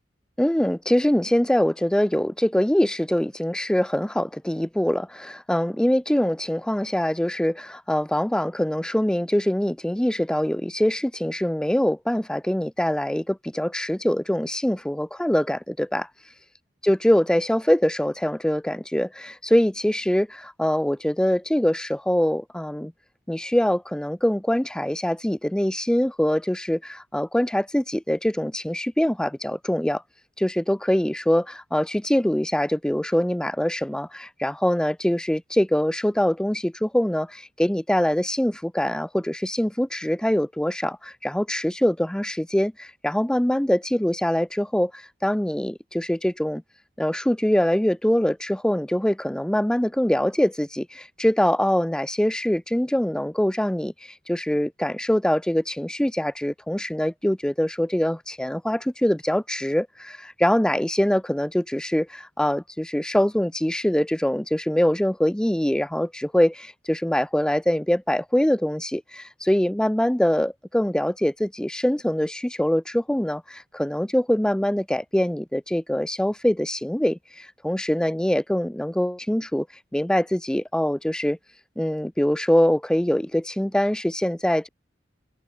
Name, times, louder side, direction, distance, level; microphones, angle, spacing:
voice 1, 0.4-16.1 16.9-22.9 23.3-30.0 30.4-46.6 47.0-79.7 79.9-81.4 81.8-84.7, equal, 5° left, 0.4 m, -23 dB
head